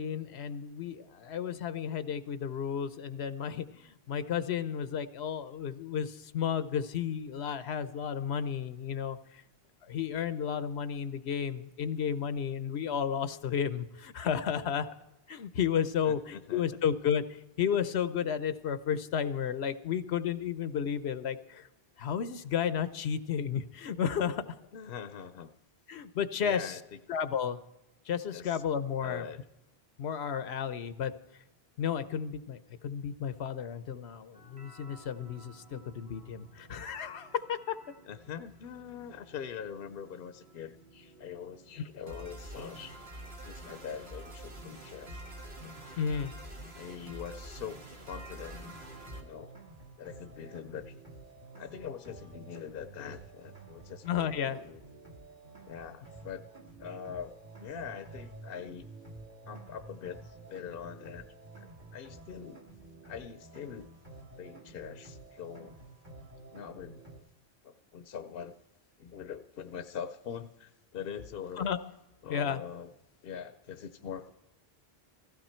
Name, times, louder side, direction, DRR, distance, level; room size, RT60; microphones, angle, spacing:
voice 1, 0.0-9.4 9.9-14.9 15.3-17.2 17.6-21.7 22.0-24.5 25.9-26.7 27.1-27.6 28.1-29.2 30.0-31.1 31.8-37.8 46.0-46.3 54.0-54.6 71.6-71.8 72.3-72.6, left 8 dB, 90° left, 13 dB, 1.0 m, -32 dB
voice 2, 16.0-16.6 24.7-25.5 26.4-27.0 28.3-28.6 29.0-29.4 31.0-31.2 38.0-42.9 43.4-45.3 45.6-45.7 46.8-48.7 49.2-49.5 50.0-51.0 51.6-54.8 55.6-56.4 56.8-58.9 59.4-61.3 61.6-62.6 63.0-63.9 64.4-65.8 66.5-67.0 67.6-68.5 69.0-71.7 72.2-72.9 73.2-74.3, left 7 dB, 65° left, 10 dB, 0.8 m, -43 dB
sound 1, 34.3-49.2, right 1 dB, 80° right, 1.8 m, -48 dB
sound 2, 48.6-67.2, right 2 dB, 50° right, 2.0 m, -51 dB
16.0 x 15.5 x 4.4 m, 0.99 s
omnidirectional pair, 1.1 m